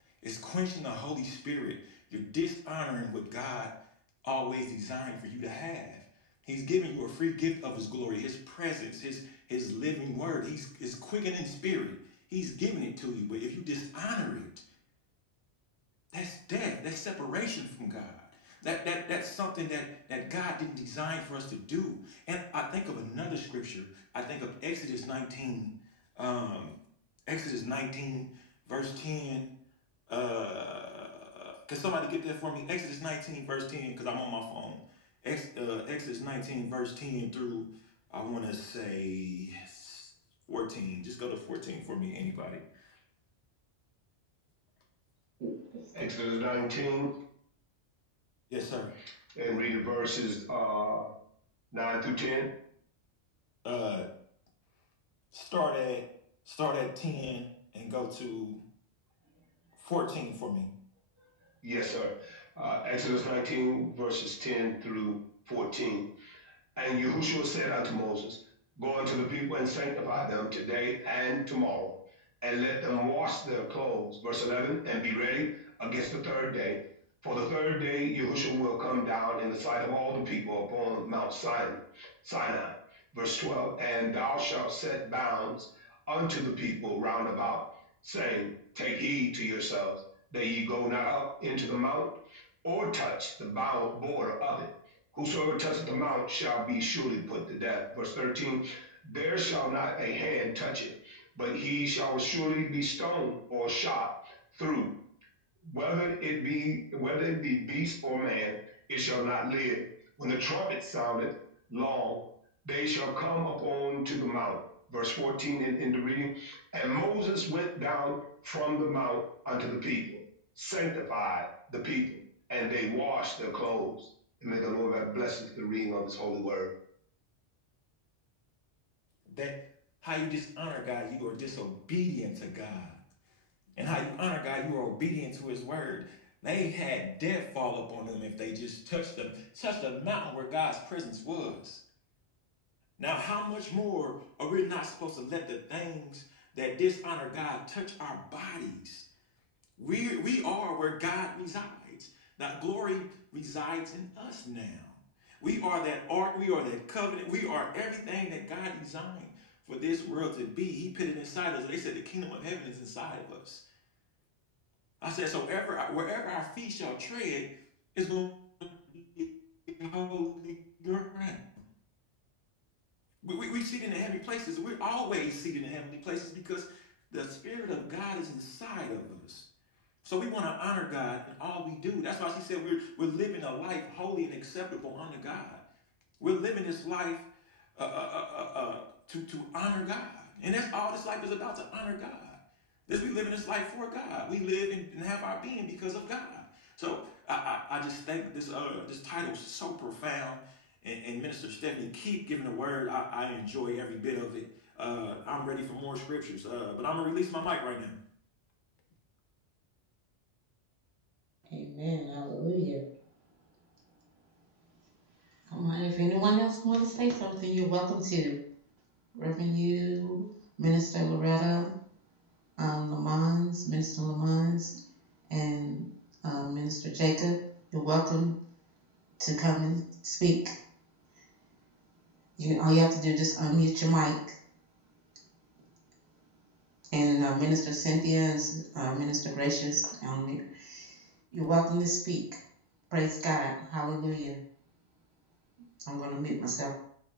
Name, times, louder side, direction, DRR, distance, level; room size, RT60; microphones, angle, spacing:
voice 1, 0.2-3.7 4.2-6.0 6.5-12.0 12.3-14.5 16.1-25.8 26.2-26.8 27.3-29.5 30.1-34.8 35.2-37.7 38.1-40.1 40.5-42.9 48.5-48.9 53.6-54.1 55.3-56.1 56.5-58.6 59.8-60.7 129.3-129.6 130.0-133.0 133.8-141.8 143.0-149.0 149.8-153.1 153.3-155.0 155.3-163.6 165.0-167.5 168.0-168.3 168.6-169.3 169.8-170.5 170.8-171.4 173.2-179.4 180.0-185.6 186.2-187.2 187.5-192.4 192.9-204.5 204.8-208.0, left 5 dB, 80° left, 2 dB, 0.9 m, -35 dB
voice 2, 45.4-45.8 211.5-212.8 215.5-218.4 219.1-220.3 220.6-221.7 222.6-224.7 225.3-225.8 226.2-227.4 227.7-228.3 229.2-230.5 232.4-234.3 236.9-241.1 241.3-242.4 242.9-244.4 245.9-246.7, right 1 dB, 65° right, -1 dB, 1.1 m, -29 dB
voice 3, 45.9-47.2 49.0-51.1 51.7-52.5 61.6-65.2 65.5-68.4 68.8-71.9 72.4-76.8 77.2-87.7 88.0-90.0 90.3-94.7 95.1-104.9 105.6-109.9 110.2-111.3 111.7-112.2 112.6-114.6 114.9-120.2 120.6-122.2 122.5-124.1 124.4-126.7, equal, 20° right, -5 dB, 0.6 m, -32 dB
3.5 x 2.7 x 2.2 m, 0.62 s
omnidirectional pair, 1.2 m